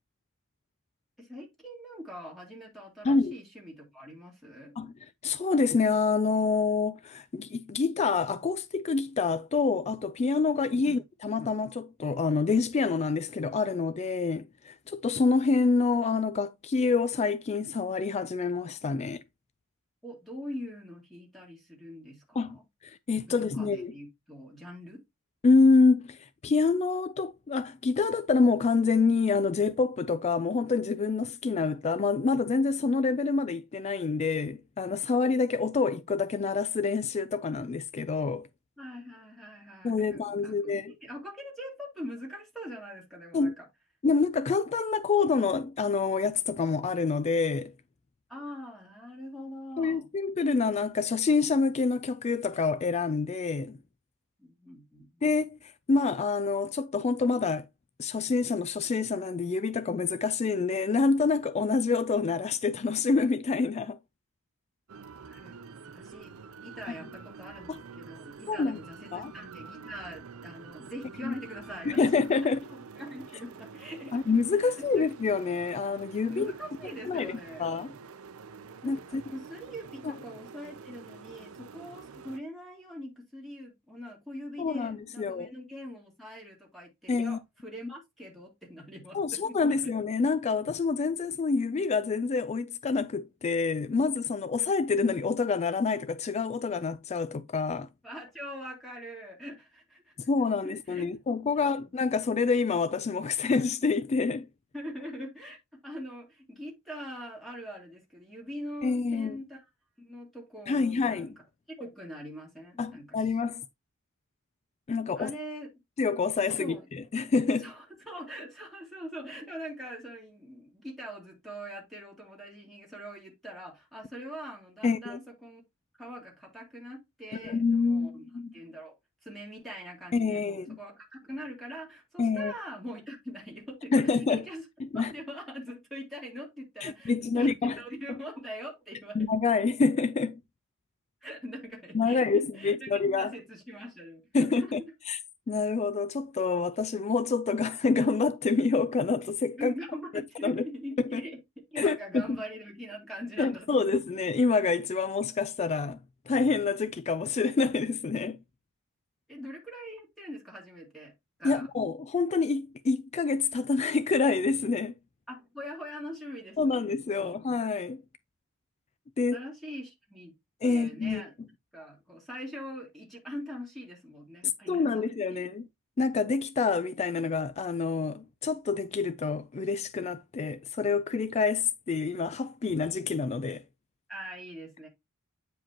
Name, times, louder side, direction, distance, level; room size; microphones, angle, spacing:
voice 1, 1.2-4.7 10.7-11.0 20.0-22.6 23.4-25.0 38.8-43.7 48.3-50.1 54.4-55.2 65.3-65.6 65.8-66.3 66.6-72.2 73.0-74.2 74.6-75.1 76.2-77.7 78.8-89.9 98.0-100.1 100.6-101.2 104.7-105.6 105.8-109.6 110.0-111.4 111.8-113.2 115.2-115.7 116.6-116.9 117.6-125.6 126.0-128.2 128.5-128.9 129.2-134.6 134.9-139.5 141.2-144.7 149.6-151.4 151.7-153.7 159.3-161.1 161.4-161.7 165.3-166.9 167.2-167.4 169.3-170.3 170.7-171.3 171.7-175.4 184.1-184.9, equal, ahead, 2.4 m, -43 dB
voice 2, 5.2-19.2 22.4-22.6 22.8-23.9 25.4-26.2 26.4-38.5 39.8-40.9 43.3-43.5 44.0-47.7 49.8-53.8 55.2-57.7 58.0-64.0 67.7-67.8 68.5-68.8 69.1-69.3 71.2-71.3 71.9-72.6 74.1-76.5 77.1-77.9 78.8-79.2 84.6-85.5 87.1-87.4 89.1-97.9 100.3-104.5 108.8-109.4 110.7-111.3 112.8-113.6 114.9-115.3 116.0-117.7 124.8-125.2 127.4-128.5 130.1-130.8 132.2-132.5 133.9-134.4 134.8-135.1 136.8-137.8 139.2-140.4 141.9-143.3 144.3-144.8 145.1-145.2 145.5-149.7 150.4-150.6 151.0-151.2 151.8-152.2 153.4-156.0 156.3-158.4 161.4-164.9 166.6-168.0 169.2-169.4 170.6-171.2 174.7-175.7 176.0-183.6, left 4 dB, 30° left, 0.3 m, -27 dB
sound 1, 64.9-82.4, right 5 dB, 90° right, 0.6 m, -47 dB
9.0 x 4.9 x 2.9 m
head